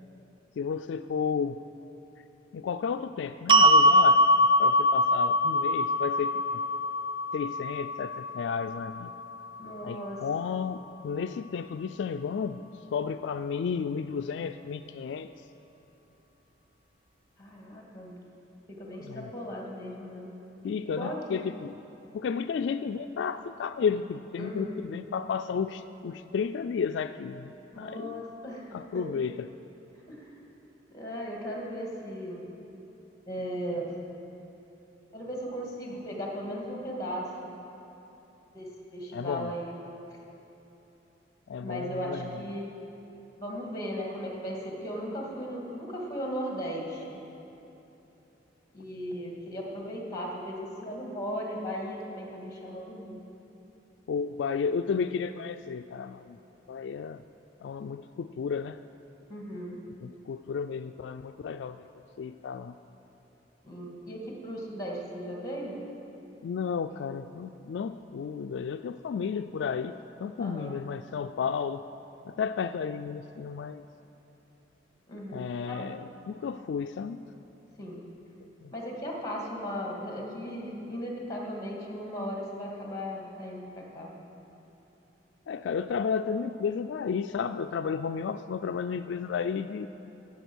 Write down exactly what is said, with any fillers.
Se você for em qualquer outro tempo, né? Alugar para você passar um mês, vai ser tipo seiscentos, setecentos reais mais ou menos. Aí Nossa. com nesse tempo de São João, sobe para mil, mil e duzentos, mil e quinhentos. Caraca, fica bem extrapolado mesmo, né? Fica, né? Porque, Quanto? tipo, porque muita gente vem pra ficar mesmo. Tipo, tem gente que vem pra passar os, os trinta dias aqui, né? Aí Nossa. aproveita. Ah, eu quero ver se. é, Quero ver se eu consigo pegar pelo menos um pedaço desse É festival bom, aí. é bom Mas eu acho demais. que vamos ver, né, como é que vai ser, porque eu nunca fui, no- nunca fui ao Nordeste e queria aproveitar, talvez esse ano role, Bahia também tá me chamando muito. O Bahia, eu também queria conhecer, cara. Bahia é uma, muito cultura, né? Uhum. Muito cultura mesmo, então é muito legal você ir pra lá. Sim. E aqui pro Sudeste você já veio? Não, cara, não, não fui, velho. Eu tenho família por aí, não por Minas, Aham. mas São Paulo, até perto aí de Minas, mas Uhum. Ah, é, nunca fui, sabe? sim. Mas aqui é fácil, uma, aqui inevitavelmente uma hora você vai acabar caindo pra cá. É, cara, eu trabalho até numa empresa daí, sabe? Eu trabalho home office, mas eu trabalho numa empresa daí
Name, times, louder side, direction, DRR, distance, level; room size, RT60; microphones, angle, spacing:
voice 1, 0.6-1.6 2.5-4.3 4.6-6.6 7.3-9.1 9.8-12.6 12.9-15.3 19.0-19.3 20.6-21.8 22.1-28.2 28.7-29.4 39.1-39.5 41.5-42.5 54.1-56.4 56.7-57.2 57.6-58.8 60.0-61.8 62.2-62.8 66.4-69.9 70.2-71.8 72.3-73.9 75.3-77.2 78.6-78.7 85.5-89.9, left 6 dB, 70° left, 9 dB, 0.3 m, -32 dB
sound 1, 3.5-9.7, equal, 30° right, 0.4 m, -23 dB
voice 2, 9.6-10.2 17.4-18.2 18.7-20.3 20.9-21.4 24.4-24.8 27.7-29.0 30.1-30.3 30.9-32.5 33.3-33.9 35.1-37.5 38.5-39.8 41.6-42.7 43.4-47.2 48.7-53.2 59.3-59.8 63.6-65.8 70.4-70.7 75.1-75.9 77.8-78.0 78.7-84.1, equal, 20° left, -1 dB, 2.2 m, -37 dB
15.0 x 7.8 x 6.2 m, 3.0 s
head